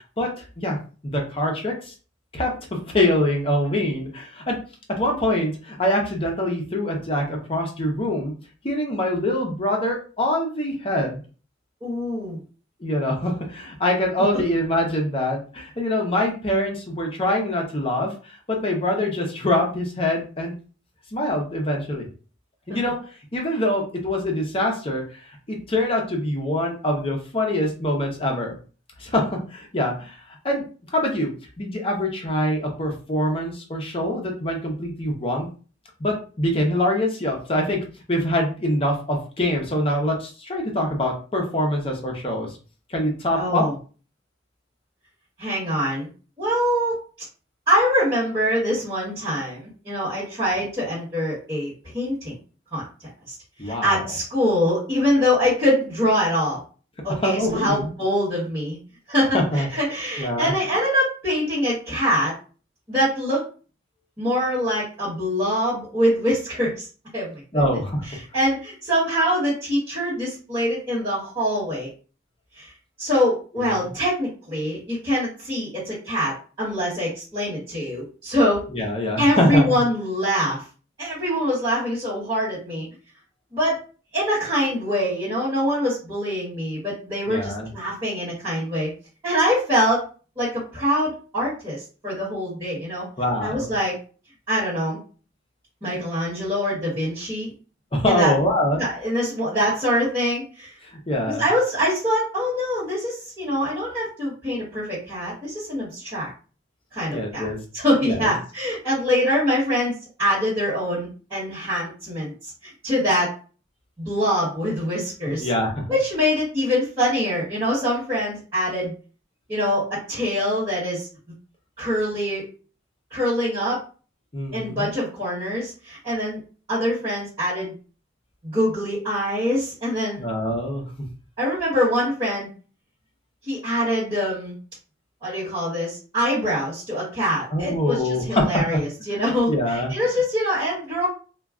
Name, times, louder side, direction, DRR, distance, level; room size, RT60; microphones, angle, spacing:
voice 1, 0.2-0.8 1.0-1.9 2.3-2.5 2.9-4.6 4.9-8.3 8.6-11.2 12.8-20.5 21.1-22.1 22.7-23.0 23.3-28.5 29.0-30.7 30.9-31.3 31.6-35.5 36.0-37.8 38.1-42.5 42.9-43.7 53.6-54.0 57.2-57.9 59.3-59.7 60.2-60.5 67.5-68.0 73.7-73.9 78.7-79.7 87.3-87.7 93.2-93.7 97.9-98.8 101.1-101.4 107.1-107.6 108.0-108.3 115.3-115.8 124.3-124.9 130.2-130.8 137.5-138.8 139.1-139.9, left 1 dB, 30° left, 1 dB, 0.6 m, -24 dB
voice 2, 11.8-12.4 14.3-14.4 22.7-22.8 43.4-43.7 45.4-46.1 46.4-47.0 47.7-52.4 52.7-52.8 53.3-53.4 53.6-56.6 57.0-58.8 59.1-62.3 62.9-63.4 64.2-66.9 67.1-67.6 68.1-71.9 72.5-72.7 73.0-78.6 79.2-80.6 81.0-82.9 83.5-83.8 84.1-88.9 89.2-90.0 90.4-93.1 93.4-94.0 94.5-95.0 95.8-97.5 98.0-98.3 98.8-100.8 101.3-106.3 106.9-113.3 114.0-115.5 115.9-118.9 119.5-121.1 121.8-122.4 123.1-123.8 124.5-126.4 126.7-127.7 128.4-130.2 131.4-132.5 133.4-134.5 135.2-141.1, equal, 25° right, -10 dB, 1.2 m, -24 dB
2.2 x 2.2 x 3.5 m, 0.38 s
head